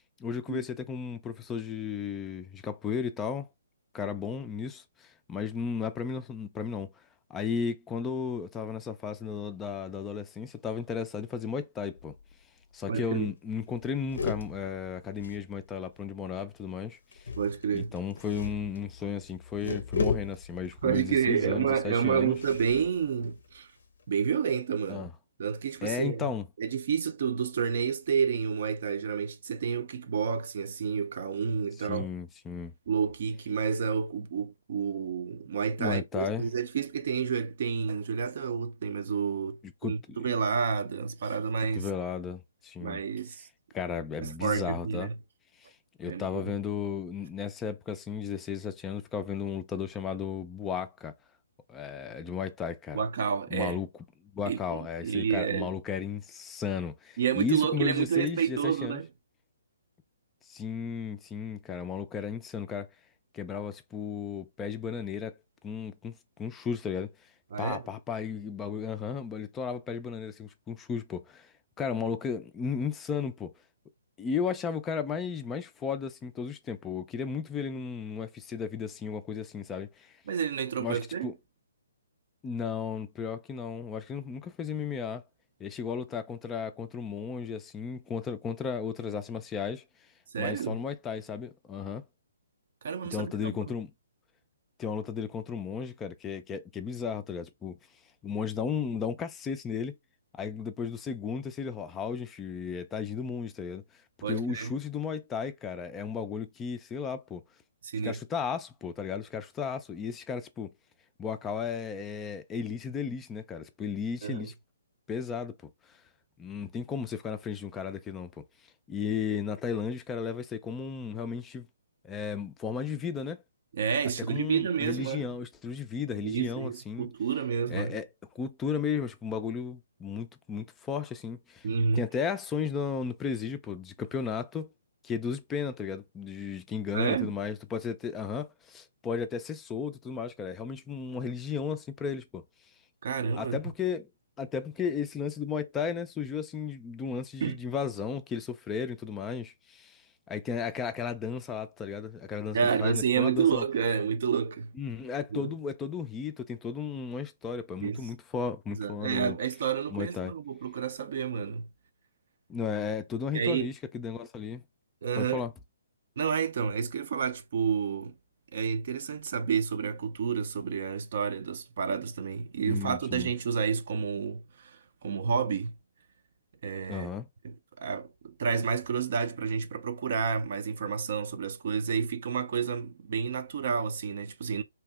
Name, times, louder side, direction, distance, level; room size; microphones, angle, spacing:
voice 1, 0.2-3.5 3.9-6.9 7.3-12.1 12.7-17.3 17.7-22.4 24.9-25.1 25.8-26.4 31.9-32.7 35.8-36.4 39.8-40.3 41.7-43.0 43.7-45.1 45.6-45.7 46.0-51.1 51.7-53.0 53.5-53.9 54.3-59.0 60.5-62.9 63.3-65.3 65.6-67.1 67.6-71.5 71.8-73.5 74.2-80.1 80.8-81.3 82.4-85.2 85.6-89.8 90.4-92.0 93.1-93.9 94.8-97.8 98.2-99.9 100.3-103.8 104.3-107.4 108.0-110.7 111.2-114.5 115.1-115.5 116.4-118.4 118.9-121.7 122.0-123.4 124.3-127.1 127.7-128.1 128.3-131.7 131.9-134.7 135.0-142.4 143.4-144.1 144.4-150.0 150.3-153.6 154.8-159.4 159.9-160.3 162.5-164.6 165.2-165.5 172.7-173.3 176.9-177.3, left 6 dB, 15° left, 0.3 m, -34 dB
pushing a chair, 12.0-12.4 12.7-12.8 13.1-13.3 13.7-16.0 17.1-24.0, left 5 dB, 70° left, 0.5 m, -37 dB
voice 2, 12.9-13.3 17.4-17.9 20.8-23.7 24.1-25.1 25.4-26.3 26.6-32.1 32.9-41.9 42.8-43.5 44.2-45.1 46.0-46.6 52.9-53.8 54.5-54.6 55.0-55.7 57.2-59.1 67.5-67.8 80.3-81.3 90.3-90.8 92.8-93.7 104.2-104.7 107.8-108.2 114.2-114.5 123.7-125.3 126.2-128.0 131.6-132.0 136.9-137.3 143.0-143.6 147.4-147.6 152.5-154.7 155.3-155.5 157.8-158.1 158.7-161.7 163.3-163.7 165.0-165.4 166.2-168.1 168.5-174.7 175.0-175.8 176.6-177.1 177.4-184.6, right 6 dB, 55° right, 0.4 m, -30 dB
2.8 x 2.0 x 3.4 m
figure-of-eight pair, 135°, 0 cm